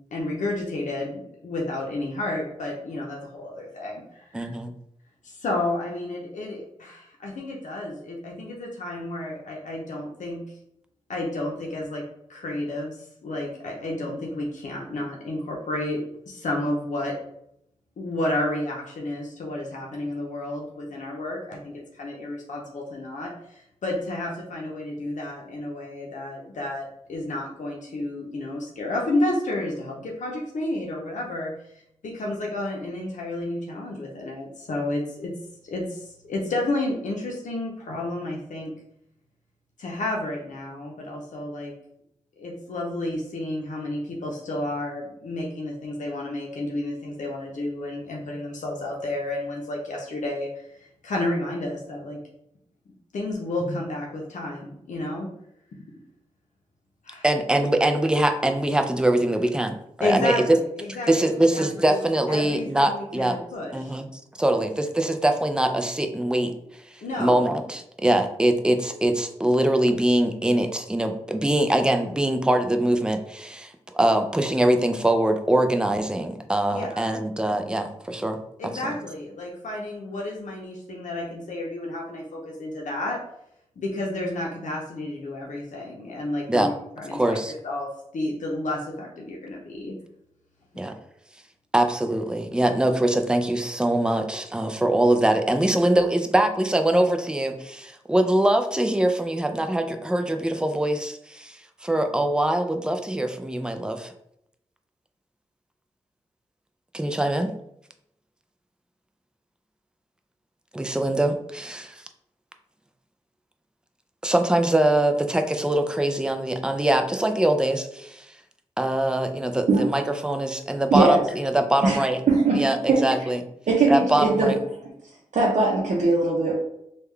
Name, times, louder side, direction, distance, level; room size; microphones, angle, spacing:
voice 1, 0.1-4.5 5.2-10.4 11.1-12.0 12.3-16.0 16.3-17.2 18.0-31.5 32.0-35.4 35.6-38.7 39.8-41.7 42.4-52.2 53.1-55.3 55.7-55.9 57.0-57.2 60.0-62.0 62.3-64.0 67.0-67.4 76.7-77.2 78.6-83.2 83.8-90.0, left 1 dB, 85° left, 0.6 m, -31 dB
voice 2, 4.3-4.7 57.2-60.6 61.1-63.3 63.7-64.1 64.4-66.5 66.9-78.4 78.7-78.9 86.5-86.7 87.1-87.5 90.8-90.9 91.7-104.1 106.9-107.5 110.7-112.0 114.2-118.3 118.8-122.2 122.5-123.4 123.9-124.6, right 1 dB, 5° right, 0.4 m, -23 dB
voice 3, 122.3-123.2 123.7-124.6 125.3-126.6, right 3 dB, 75° right, 0.6 m, -20 dB
3.4 x 2.3 x 3.2 m
wide cardioid pair, 85°, 12 cm